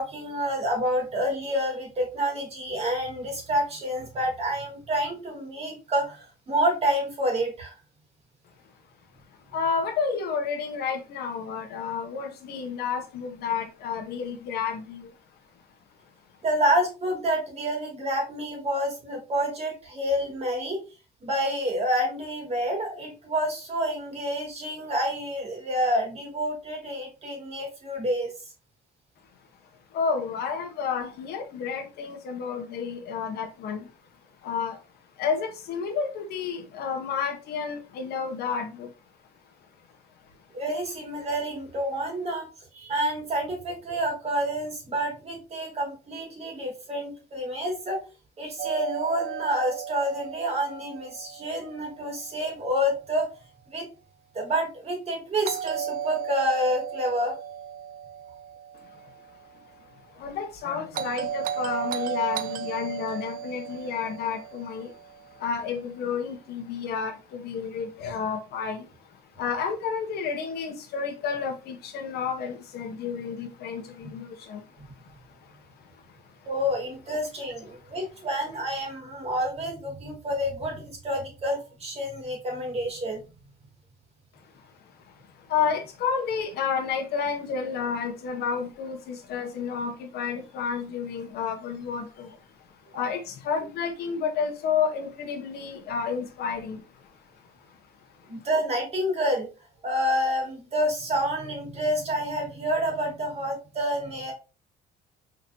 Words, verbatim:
talking uh, about earlier with technology and distractions, but I am trying to make uh, more time for it. Uh, what are you reading right now? Or, uh, what's the last book that uh, really grabbed you? The last book that really grabbed me was the Project Hail Mary by Andy Weir. It was so engaging. I uh, devoted it in a few days. Oh, I have uh, heard great things about the uh, that one. Uh, is it similar to the uh, Martian? I love that book. Very similar in tone uh, and scientifically occurrence, but with a completely different premise. It's a lone uh, story on a mission to save Earth, with but with a twist, uh, super uh, clever. Uh, that sounds right up uh, my alley. I'll uh, definitely add that to my uh, ever-growing T B R to be read uh, pile. Uh, I'm currently reading a historical uh, fiction novel set during the French Revolution. Oh, interesting. Which one? I am always looking for a good historical fiction recommendation. Uh, it's called the uh, Nightingale. Uh, it's about two sisters in occupied France during uh, World War Two. Uh, it's heartbreaking but also incredibly uh, inspiring. The Nightingale. Um, the sound interest I have heard about the author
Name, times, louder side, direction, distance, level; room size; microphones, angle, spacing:
voice 1, 0.0-7.7 16.4-20.8 21.2-28.3 40.5-42.5 42.7-48.0 48.4-53.3 53.7-53.9 54.3-57.3 74.0-74.1 76.5-83.2 98.3-99.5 99.8-104.3, equal, 40° right, 2.3 m, -28 dB
voice 2, 9.5-15.1 29.9-33.9 34.4-34.8 35.2-38.9 58.8-59.1 60.1-65.0 65.3-76.5 77.7-77.8 84.6-92.4 92.9-97.0 97.7-97.8, left 6 dB, 70° left, 1.1 m, -31 dB
Doorbell, 48.6-52.6 55.4-59.7 60.9-65.4, right 9 dB, 55° right, 0.4 m, -35 dB
4.2 x 4.0 x 2.7 m
cardioid pair, 110°, 17 cm